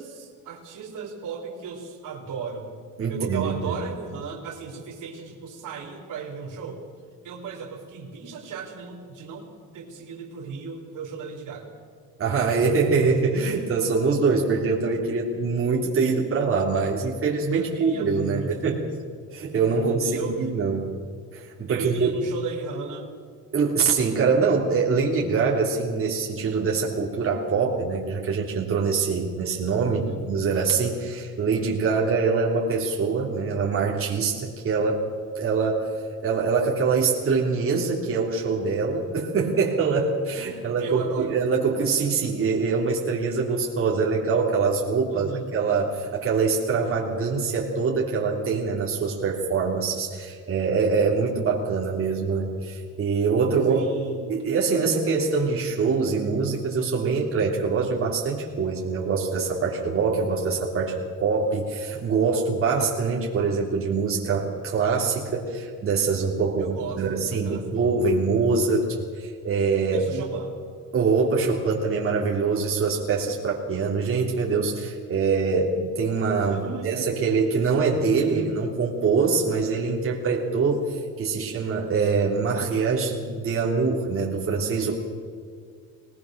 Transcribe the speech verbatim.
artistas pop que eu adoro. Entendo. Eu adoro Rihanna, assim, o suficiente, tipo, sair pra ir ver um show. Eu, por exemplo, eu fiquei bem chateado de não, de não ter conseguido ir pro Rio ver o show da Lady Gaga. Ah, é. Então somos dois, porque eu também queria muito ter ido para lá, mas Eu infelizmente queria cumpriu, né? muito ter ido. Eu não consegui, Eu, não. eu iria no Porque show da Rihanna. Eu- Sim, cara, não, é, Lady Gaga, assim, nesse sentido dessa cultura pop, né, já que a gente entrou nesse, nesse nome, vamos dizer assim, Lady Gaga, ela é uma pessoa, né, ela é uma artista que ela, ela, ela, ela com aquela estranheza que é o show dela, ela, ela, Eu com- ela, adoro. com- sim, sim, é é uma estranheza gostosa, é legal aquelas roupas, Uhum. aquela, aquela extravagância toda que ela tem, né, nas suas performances, é, é, é muito bacana mesmo, né? E outro, o- Sim. e e, assim, nessa questão de shows e músicas, eu sou bem eclético, eu gosto de bastante coisa, né? Eu gosto dessa parte do rock, eu gosto dessa parte do pop, gosto bastante, por exemplo, de música clássica, dessas um pouco, Eu vamos dizer gosto de assim, clássica. Beethoven, Mozart, é, Conheço o Chopin. o Opa, Chopin também é maravilhoso, e suas peças para piano. Gente, meu Deus, é, tem uma, uma peça que, ele, que não é dele, ele não compôs, mas ele interpretou, que se chama é, Mariage d'amour, né, do francês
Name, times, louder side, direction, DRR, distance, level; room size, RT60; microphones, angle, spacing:
voice 1, 0.0-2.7 3.1-6.8 7.2-9.5 9.7-11.7 17.5-18.9 19.8-20.6 21.7-23.1 29.9-30.2 40.6-41.4 45.1-45.5 53.7-54.4 66.6-67.8 69.9-70.6 76.4-77.0, right 5 dB, 75° right, 0 dB, 4.1 m, -35 dB
voice 2, 3.0-3.8 12.2-18.8 19.3-20.8 21.3-22.1 23.5-35.1 35.3-35.9 36.2-53.8 54.3-70.2 70.9-85.0, right 4 dB, 45° right, -3 dB, 3.1 m, -24 dB
21.0 x 19.0 x 6.7 m, 2.1 s
cardioid pair, 130°, 32 cm